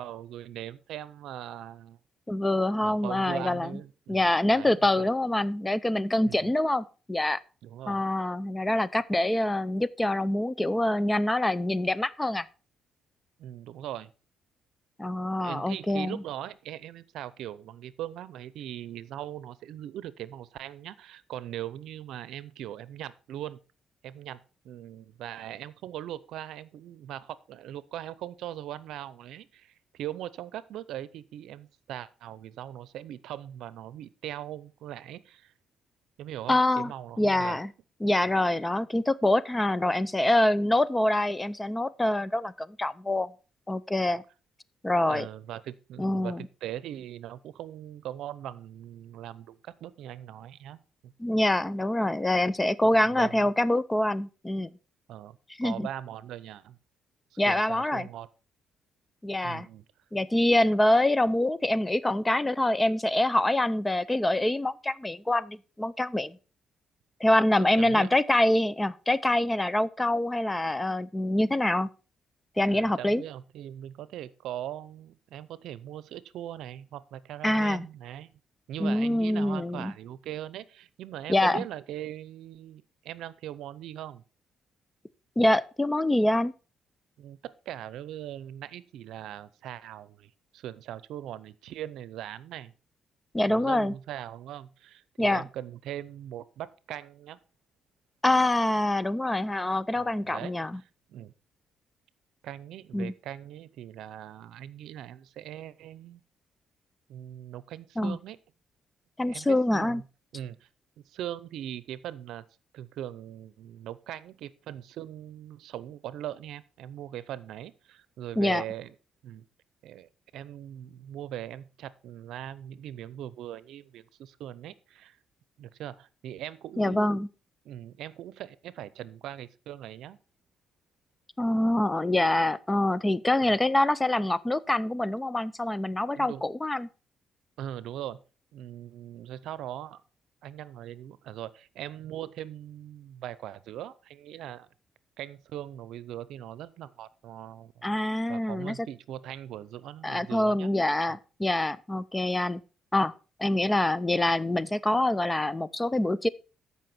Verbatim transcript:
Ờ, rồi nếm xem mà Vừa nó hông, có vừa à, gọi ăn là như ừm, dạ, nếm từ đấy, từ, đúng hông anh? Để cho mình cân ừm, chỉnh, đúng hông? Dạ, đúng ờ, rồi. thành ra đó là cách để, ơ, giúp cho rau muống, kiểu, ơ, như anh nói là nhìn đẹp mắt hơn à? Ừm, đúng rồi. Ờ, Ừm, ô thì kê. thì lúc đó ấy, em em em xào, kiểu, bằng cái phương pháp ấy thì rau nó sẽ giữ được cái màu xanh nhá. Còn nếu như mà em, kiểu, em nhặt luôn, em nhặt, ừm, và em không có luộc qua, em cũng và hoặc là luộc qua em không cho dầu ăn vào đấy, thiếu một trong các bước ấy thì khi em xào thì rau nó sẽ bị thâm và nó bị teo lại ấy. Em hiểu không? Cái Ờ, màu nó không đẹp. dạ, dạ rồi, đó, kiến thức bổ ích ha. Rồi em sẽ, ơ, note vô đây, em sẽ note, ơ, rất là cẩn trọng vô. Ô kê, rồi, Ờ, và thực ừm, và ừm. thực tế thì nó cũng không có ngon bằng làm đúng các bước như anh nói nhá. Ừm. Yeah, đúng rồi, rồi em sẽ cố gắng, ơ, theo Vâng. các bước của anh. Ừm. Ờ, có ba món rồi nhỉ? Dạ, Sườn ba xào món rồi. chua ngọt. Gà Ừm. gà chiên với rau muống thì em nghĩ còn một cái nữa thôi, em sẽ hỏi anh về cái gợi ý món tráng miệng của anh đi, món tráng miệng. Theo anh là em nên Tráng làm miệng. trái cây, à, trái cây hay là rau câu hay là, ờ, như thế nào? Thì anh nghĩ là À, hợp tráng lý. miệng thì mình có thể có em có thể mua sữa chua này, hoặc là caramel À. này. Nhưng mà anh nghĩ là hoa Ừm. quả thì ô kê hơn đấy. Nhưng mà em có biết Dạ. là cái em đang thiếu món gì không? Dạ, thiếu món gì vậy anh? Ừm, tất cả đó bây giờ nãy chỉ là xào này, sườn xào chua ngọt này, chiên này, rán này, Dạ, đúng rồi. rau xào, đúng không? Thì em Dạ. cần thêm một bát canh nhá. À, đúng rồi ha, ờ, cái đó quan Ừm, trọng đấy, nhỉ? ừm. Canh ấy, Ừm. về canh ấy thì là anh nghĩ là em sẽ, ừm, nấu canh Ờ. xương ấy. Canh Em biết xương hả anh? xương ừm, xương thì cái phần, à, thường thường nấu canh ấy, cái phần xương sống của con lợn ấy em, em mua cái phần đấy, rồi Dạ. về ừm, ờ, em mua về em chặt ra những cái miếng vừa vừa như miếng xương sườn ấy, được chưa? Thì em Dạ cũng vâng. ừm, em cũng phải em phải trần qua cái xương ấy nhá. Ờ, dạ, ờ, thì có nghĩa là Ừm. cái đó nó sẽ làm ngọt nước canh của mình, đúng hông anh? Xong rồi mình nấu với rau Đúng. củ hả anh? Ờ, đúng rồi. Ừm, rồi sau đó anh đang nói đến à, rồi, em mua thêm vài quả dứa, anh nghĩ là canh xương nấu với dứa thì nó rất là ngọt ngò À, và có một nó sẽ vị chua thanh của dữa à, dứa nhá. thơm, dạ, Ừm. dạ, ô kê anh. Ờ, em nghĩ là vậy là mình sẽ có, gọi là, một số cái bữa chính.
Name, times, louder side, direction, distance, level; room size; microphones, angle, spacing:
voice 1, 0.0-2.0 2.8-4.2 4.5-5.1 6.2-6.5 7.6-8.0 13.4-14.1 15.4-23.6 24.0-24.4 24.6-35.5 36.2-37.6 45.0-50.8 51.0-51.1 53.0-53.5 55.1-56.8 57.3-58.3 59.4-59.8 67.6-68.2 72.7-78.3 78.7-84.2 87.2-92.7 93.5-97.4 100.0-101.3 102.4-106.2 107.1-108.4 109.3-110.0 110.3-110.7 111.0-112.4 112.7-118.9 119.2-119.4 119.8-125.2 125.6-127.2 127.6-130.2 136.1-136.4 137.6-138.2 138.5-140.0 140.4-144.7 145.2-147.9 148.3-150.7 151.1-151.2, right 12 dB, 80° right, 0.6 m, -40 dB
voice 2, 2.3-3.8 4.1-7.4 7.9-12.5 15.0-16.2 36.5-36.9 37.2-37.7 38.0-43.3 43.7-44.2 44.8-45.3 46.0-46.5 51.2-54.7 55.6-55.9 57.4-58.1 59.2-59.7 60.1-66.4 67.2-71.9 72.6-73.2 77.4-77.9 78.8-79.9 81.3-81.6 85.4-86.5 93.3-93.9 95.2-95.4 98.2-100.8 102.9-103.1 108.0-108.2 109.2-110.0 118.4-118.6 126.8-127.3 131.4-136.9 147.8-148.7 150.0-152.6 152.9-153.1 153.4-156.3, left 1 dB, 15° left, 0.5 m, -25 dB
14.0 x 5.7 x 4.3 m
cardioid pair, 90°, 0 cm